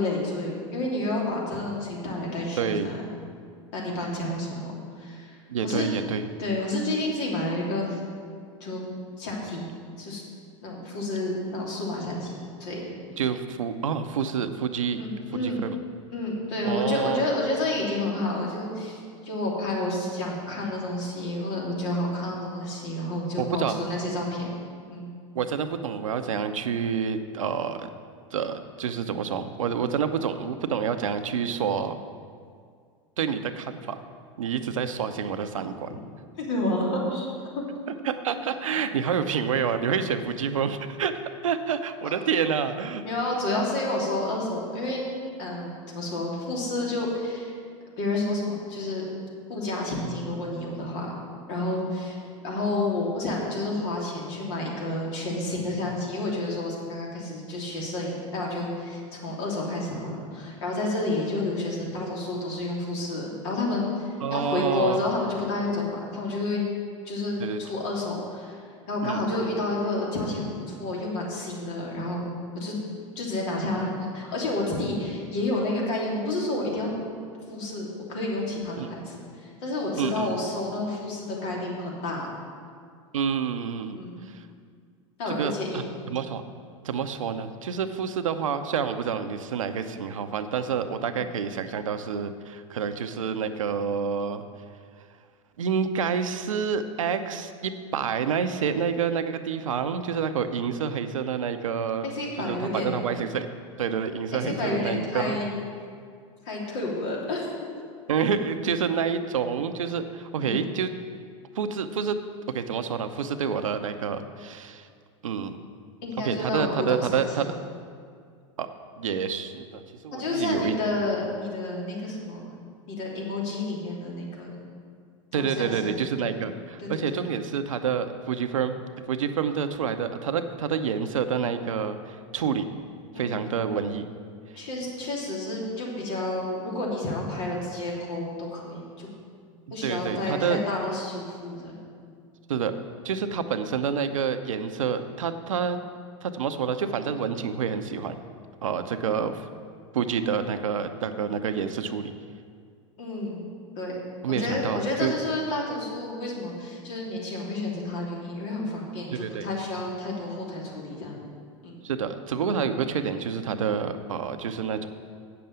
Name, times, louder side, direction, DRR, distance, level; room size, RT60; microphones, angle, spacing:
voice 1, 0.0-3.0 3.7-4.7 5.0-5.3 5.6-5.9 6.4-8.0 8.6-8.8 9.2-9.7 10.0-10.2 10.6-12.3 12.6-12.9 14.9-15.6 16.1-24.5 24.9-25.1 36.4-37.3 37.5-37.6 42.0-42.1 43.0-45.1 45.4-47.5 48.0-49.0 49.5-51.2 51.5-66.7 67.0-68.6 68.9-72.3 72.5-72.7 73.1-76.9 77.5-82.2 83.9-84.2 85.2-85.8 86.1-86.2 91.1-91.3 102.0-103.0 104.3-105.6 106.4-107.5 110.4-110.6 116.0-117.5 120.1-122.5 122.9-124.5 125.3-126.3 126.8-127.2 133.1-133.4 134.6-139.1 139.7-141.7 153.0-153.4 153.8-154.0 154.3-161.2 161.6-161.8, left 2 dB, 65° left, -3 dB, 3.1 m, -30 dB
voice 2, 2.6-2.9 5.5-6.3 13.2-15.0 15.4-15.8 16.6-17.2 23.4-23.8 25.3-27.9 28.3-31.9 33.2-34.0 34.4-35.9 38.0-43.0 43.6-43.7 64.2-65.0 67.4-67.6 69.0-69.2 78.8-78.9 80.0-80.4 83.1-84.0 84.3-84.4 85.3-86.4 86.8-94.4 95.6-102.1 102.4-103.5 103.8-105.4 108.1-110.9 111.5-112.2 112.5-114.9 115.2-115.5 116.2-117.5 118.6-118.7 119.0-120.7 125.3-128.8 129.1-132.6 133.2-134.1 139.8-140.6 142.5-142.7 143.0-145.8 146.2-148.2 148.6-149.5 149.9-152.1 154.2-155.2 159.1-159.5 161.8-164.9, right 7 dB, 85° right, 9 dB, 0.7 m, -28 dB
8.5 x 6.9 x 7.6 m, 2.1 s
hypercardioid pair, 100°, 16 cm